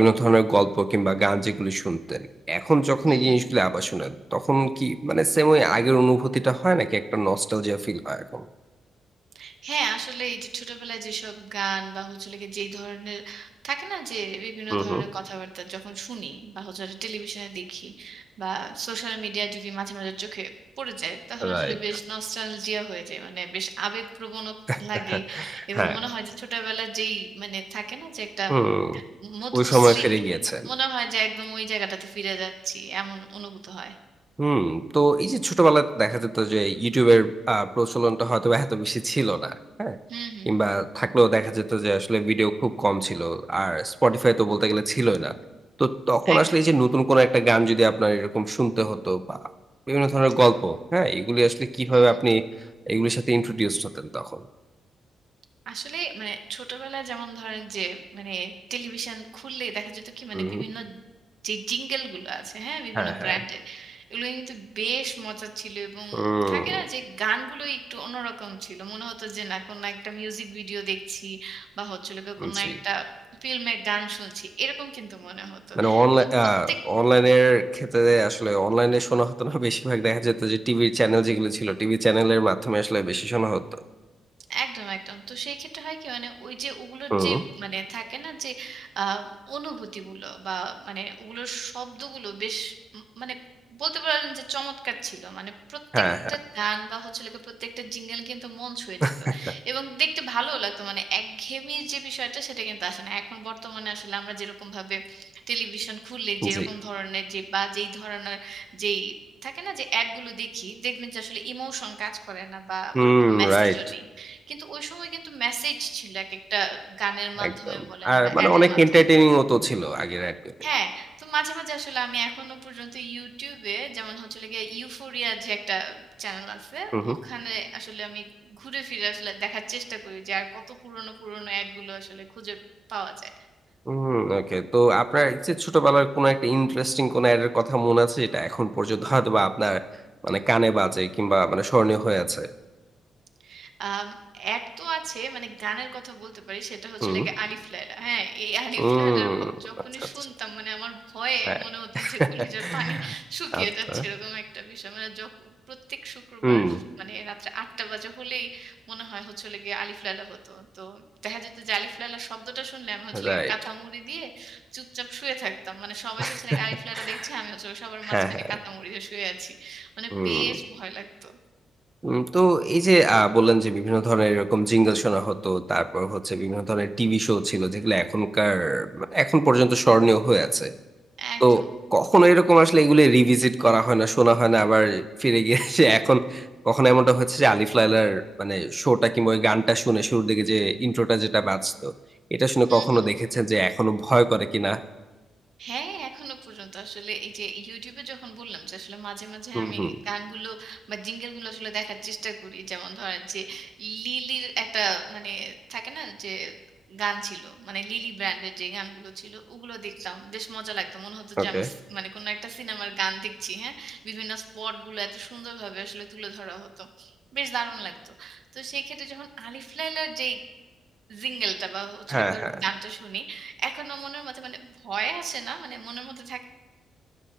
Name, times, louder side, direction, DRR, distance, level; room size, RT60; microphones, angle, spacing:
voice 1, 0.0-2.2 2.5-8.4 14.7-15.0 21.4-21.8 24.7-24.8 25.1-25.2 25.8-26.0 28.5-28.9 29.5-30.6 34.4-40.0 40.5-45.3 45.8-49.4 49.9-52.4 52.9-54.4 60.3-60.6 63.0-63.3 66.1-66.6 72.4-72.5 75.8-83.6 87.1-87.4 95.9-96.2 99.0-99.5 106.4-106.7 112.9-113.7 117.7-117.8 118.0-120.4 126.9-127.2 133.9-139.8 140.2-142.5 147.0-147.3 148.8-149.5 151.5-151.6 152.0-152.3 152.6-153.0 153.5-153.6 153.9-154.0 156.4-156.8 163.1-163.5 166.2-166.4 168.0-168.4 170.1-170.5 172.0-180.7 181.4-181.6 181.9-191.9 192.3-194.8 199.5-200.0 211.4-211.7 222.1-222.5, right 2 dB, 15° right, 11 dB, 0.3 m, -21 dB
voice 2, 3.0-3.4 9.3-20.5 20.8-28.5 28.9-34.0 40.1-40.5 46.3-46.7 51.9-52.2 55.7-61.0 61.4-73.1 73.4-76.8 84.5-93.4 93.7-109.1 109.4-118.8 119.2-119.3 120.6-132.6 132.9-133.3 143.4-171.3 181.2-181.4 192.7-193.1 195.6-206.5 206.9-220.4 221.1-226.4, right 6 dB, 60° right, 6 dB, 0.6 m, -33 dB
14.0 x 6.3 x 2.8 m, 1.2 s
cardioid pair, 145°, 0 cm